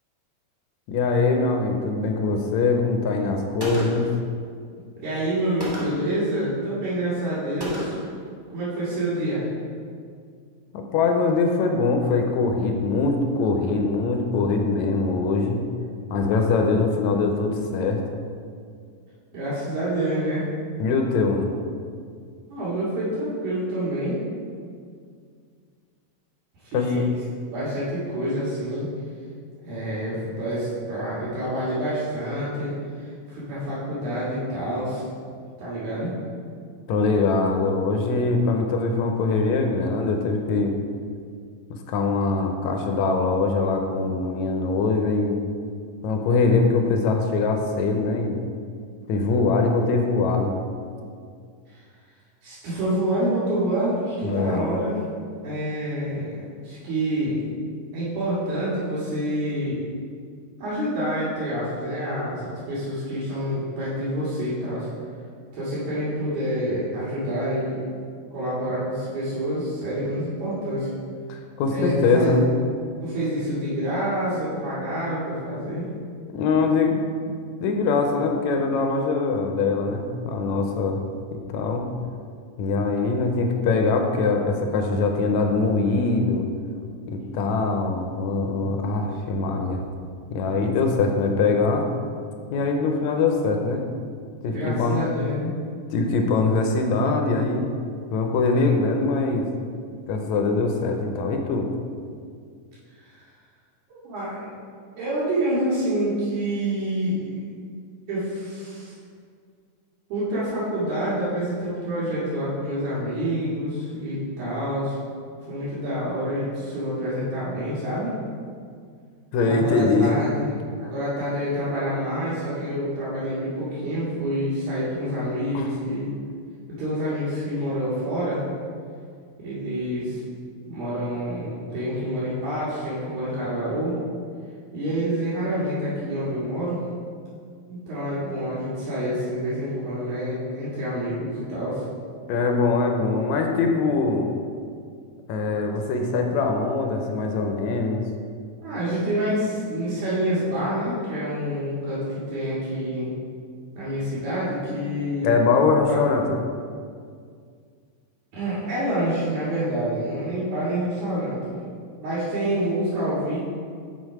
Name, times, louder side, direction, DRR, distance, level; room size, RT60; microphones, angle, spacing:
voice 1, 0.9-4.1 10.7-15.6 16.1-18.0 20.8-21.5 26.7-27.1 36.9-40.8 41.7-45.4 46.0-48.4 49.1-50.5 54.2-54.6 71.3-72.5 76.3-77.0 77.6-81.0 81.3-81.9 82.6-86.5 87.1-89.8 90.3-91.9 92.5-93.8 94.4-95.0 95.9-97.8 98.1-99.5 100.1-101.7 119.3-120.2 125.5-125.7 142.3-144.3 145.3-148.0 155.2-156.4, left 3 dB, 80° left, 3 dB, 1.9 m, -22 dB
Gunshot gunfire, 3.6-4.2 5.6-6.1 7.6-8.2, left 1 dB, 35° right, 0.3 m, -32 dB
voice 2, 5.0-8.0 8.5-9.5 19.3-20.5 22.5-24.2 26.6-27.2 27.5-28.9 29.6-32.7 33.0-35.0 35.6-36.1 52.4-55.0 55.4-57.4 57.9-59.8 60.6-64.9 65.5-67.8 68.3-70.9 71.7-72.4 73.0-75.9 94.5-95.5 103.0-103.2 104.0-104.5 104.9-107.4 108.1-108.9 110.1-115.0 115.5-118.1 119.5-120.5 120.8-126.1 126.7-128.4 129.4-130.2 130.6-134.0 134.7-136.8 137.7-141.8 148.6-153.1 153.7-155.3 155.9-156.0 158.3-161.6 162.0-163.4, right 1 dB, 85° right, -12 dB, 3.4 m, -27 dB
6.4 x 6.0 x 4.8 m, 2.1 s
omnidirectional pair, 3.3 m